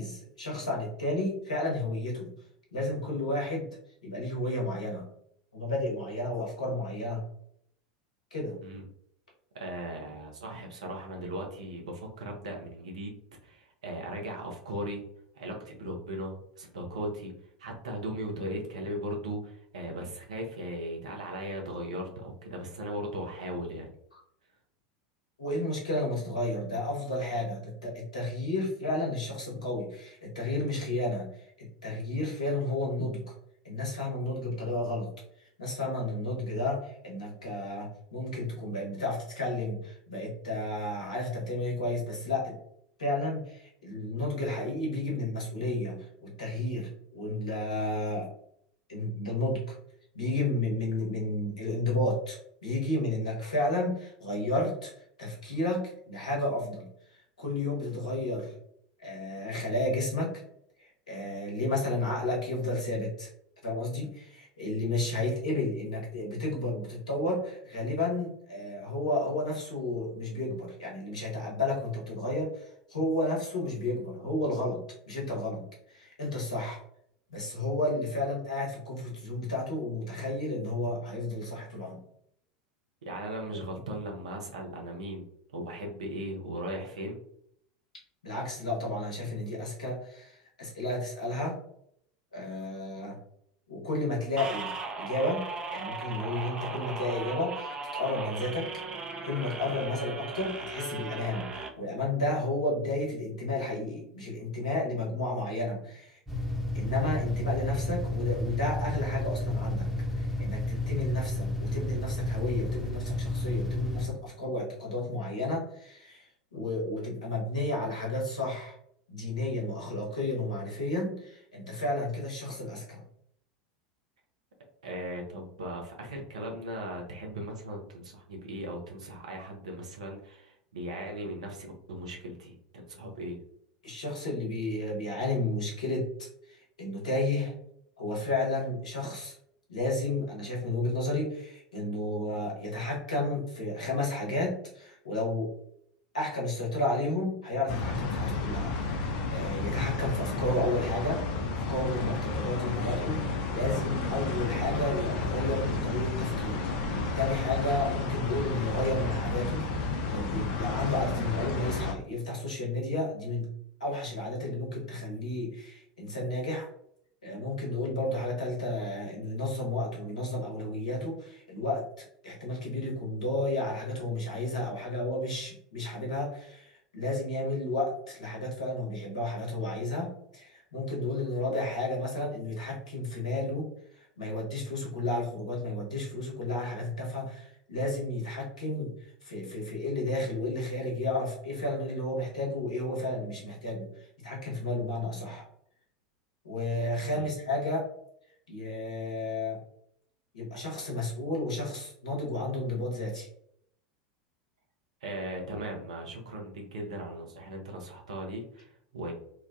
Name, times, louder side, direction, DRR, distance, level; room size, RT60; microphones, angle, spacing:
voice 1, 0.0-2.3 2.7-3.7 4.0-5.1 5.5-7.2 8.3-8.5 25.4-33.3 33.6-35.1 35.4-42.6 43.0-48.3 48.9-49.8 50.1-56.9 57.1-58.6 59.0-60.3 60.8-63.3 63.6-76.8 77.3-82.0 88.2-91.6 92.3-93.2 93.7-95.4 95.7-98.7 99.2-106.2 106.7-118.8 119.1-123.0 133.8-136.1 136.4-137.5 138.0-139.3 139.7-145.5 146.1-151.2 151.7-163.5 163.8-166.7 167.2-183.7 183.9-195.4 196.4-197.9 198.5-199.6 200.3-203.3, left 2 dB, 80° left, -2 dB, 1.0 m, -32 dB
voice 2, 9.5-13.1 13.4-15.0 15.3-17.3 17.6-23.9 83.1-85.3 85.5-87.2 124.8-133.4 197.1-197.3 205.0-209.1, right 1 dB, 75° right, 1 dB, 0.6 m, -38 dB
sound 1, 94.4-101.7, right 3 dB, 25° right, 0.4 m, -38 dB
sound 2, 106.3-114.1, left 1 dB, 5° right, 0.8 m, -31 dB
sound 3, 147.7-161.9, left 3 dB, 50° left, 0.5 m, -31 dB
2.9 x 2.1 x 2.5 m, 0.69 s
figure-of-eight pair, 80°, 4 cm